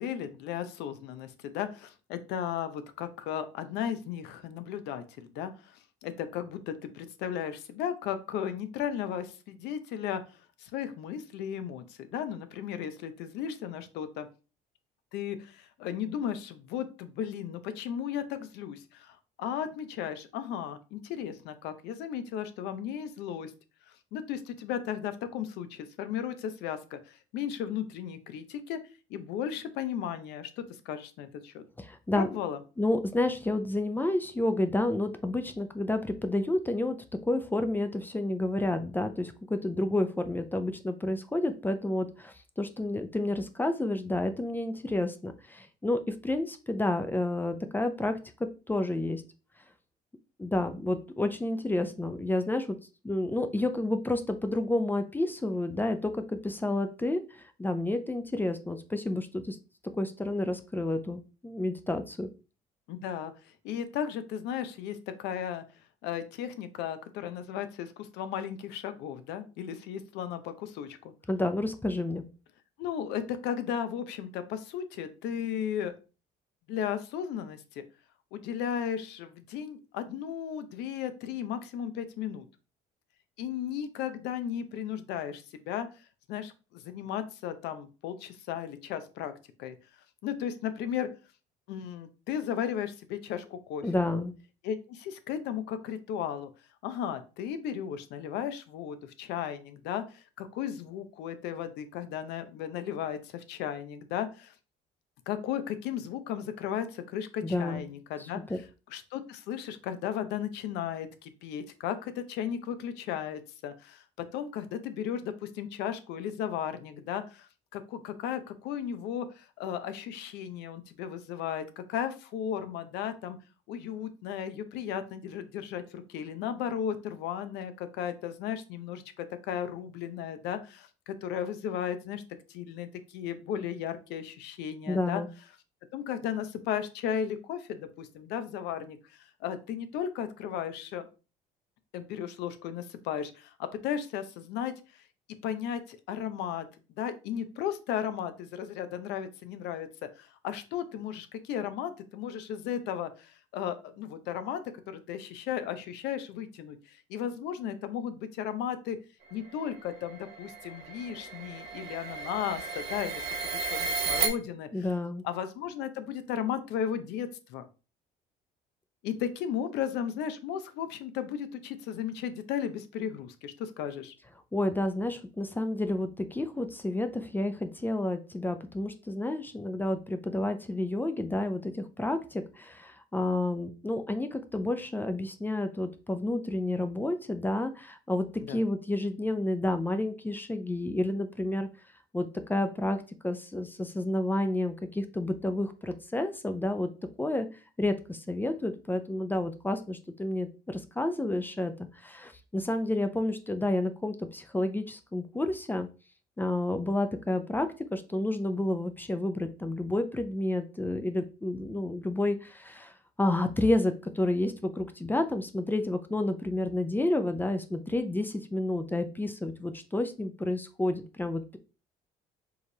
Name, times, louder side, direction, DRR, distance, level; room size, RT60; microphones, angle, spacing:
voice 1, 0.0-10.2 10.6-14.3 15.1-23.5 24.1-28.8 29.1-31.6 32.1-32.6 62.9-65.6 66.0-71.1 72.8-75.9 76.7-77.8 78.3-82.5 83.4-85.9 86.3-89.3 89.6-89.7 90.2-91.1 91.7-93.9 94.6-96.5 96.8-104.5 105.3-108.4 108.9-123.4 123.7-132.2 132.5-135.2 135.9-141.1 141.9-145.0 145.4-146.7 147.0-159.0 159.3-163.4 163.6-164.9 165.2-167.6 169.0-174.1 188.4-188.6, left 9 dB, 85° left, 11 dB, 0.6 m, -35 dB
voice 2, 31.8-32.3 32.8-37.0 37.2-48.2 48.7-49.2 50.4-52.8 53.0-57.2 57.6-59.6 60.0-62.3 71.3-72.2 93.8-94.3 107.4-107.8 108.2-108.3 134.9-135.3 164.7-165.2 174.5-191.7 192.1-196.9 197.2-197.5 197.8-205.9 206.4-212.9 213.2-221.6, left 1 dB, 10° left, 8 dB, 0.5 m, -30 dB
sound 1, 159.5-164.3, right 5 dB, 70° right, 1.3 m, -34 dB
4.7 x 3.3 x 2.8 m, 0.32 s
cardioid pair, 110°, 17 cm